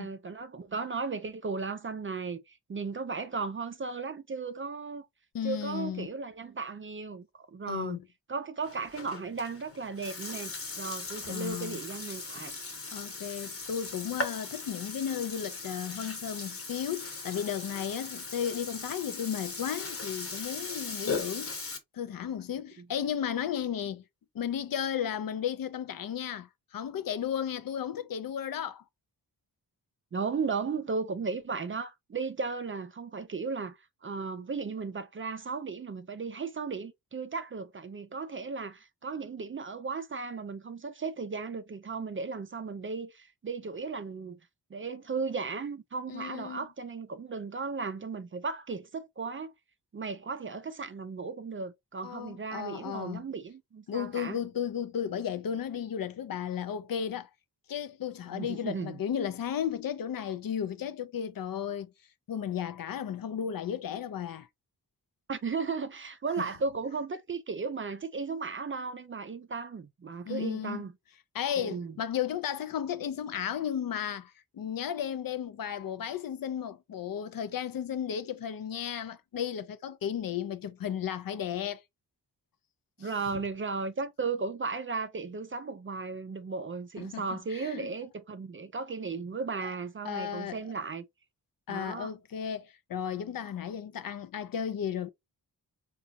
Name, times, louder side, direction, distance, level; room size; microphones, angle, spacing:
voice 1, 0.0-5.1 5.4-8.0 8.3-12.5 22.8-22.9 30.1-33.8 34.0-44.4 44.7-49.5 49.9-54.4 58.3-59.0 65.3-70.9 71.6-72.0 83.0-91.0 91.7-92.1, right 4 dB, 30° right, 0.4 m, -35 dB
voice 2, 5.3-6.1 7.7-8.0 11.3-11.8 12.9-21.6 21.9-24.0 24.3-28.8 46.1-46.7 52.0-53.3 53.9-57.3 57.7-61.9 62.3-64.5 66.4-66.5 70.3-70.8 71.3-81.8 83.0-83.1 87.0-87.9 89.6-89.7 90.0-90.6 91.7-95.1, left 9 dB, 60° left, 0.5 m, -34 dB
Burping eructation, 8.6-21.8, left 3 dB, 35° left, 0.9 m, -39 dB
3.9 x 2.4 x 2.6 m
cardioid pair, 80°, 40 cm